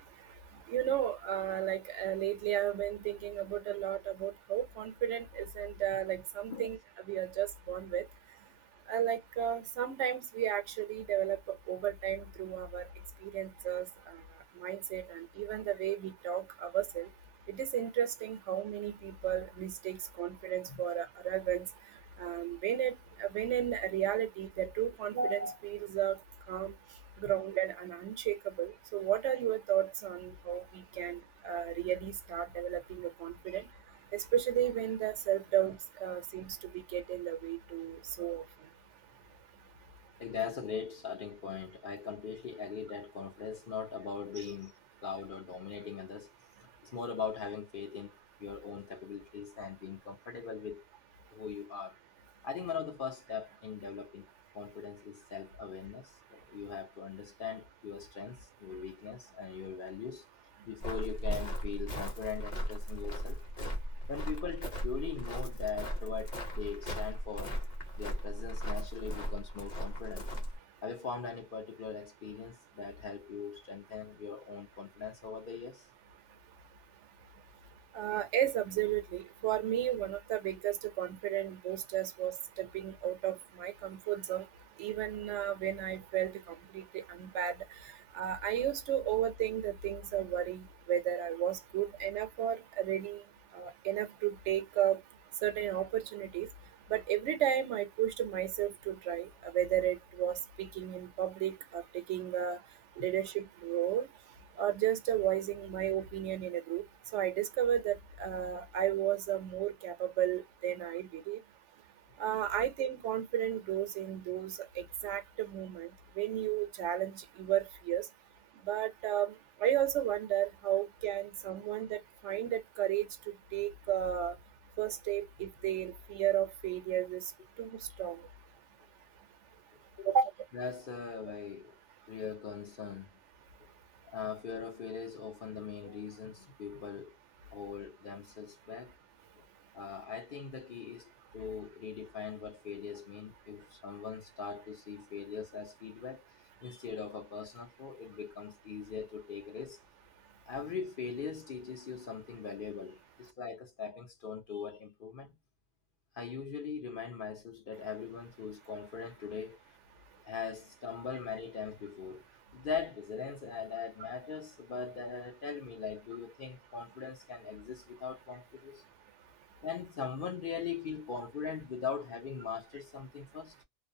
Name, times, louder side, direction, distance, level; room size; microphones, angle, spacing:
voice 1, 0.7-6.8 7.1-8.0 8.9-12.9 13.2-13.9 14.6-17.1 17.5-21.7 22.2-22.9 23.2-26.2 26.5-26.7 27.2-31.2 31.4-33.7 34.1-36.6 36.9-38.4 77.9-84.4 84.8-86.3 86.7-87.5 88.1-93.2 93.5-95.0 95.4-96.5 96.9-101.8 102.1-102.6 103.0-104.1 104.6-106.8 107.1-111.4 112.2-115.9 116.2-118.1 118.6-119.3 119.6-123.0 123.5-124.3 124.8-127.2 127.6-127.7 128.0-128.2 130.1-130.3, right 11 dB, 80° right, 0.9 m, -33 dB
voice 2, 40.2-44.7 45.0-46.3 46.8-50.8 51.3-52.0 52.4-54.3 54.5-60.2 60.6-63.4 64.1-67.5 68.0-70.2 70.8-75.9 103.0-103.1 130.0-130.2 130.5-131.8 132.1-133.1 134.1-137.2 137.5-138.9 139.4-139.5 139.7-149.8 150.5-155.3 156.1-159.8 160.2-162.2 162.5-168.8 169.6-173.6, left 6 dB, 60° left, 0.6 m, -41 dB
Walk footsteps, 60.8-70.6, equal, 40° left, 1.0 m, -37 dB
2.5 x 2.0 x 2.6 m
omnidirectional pair, 1.2 m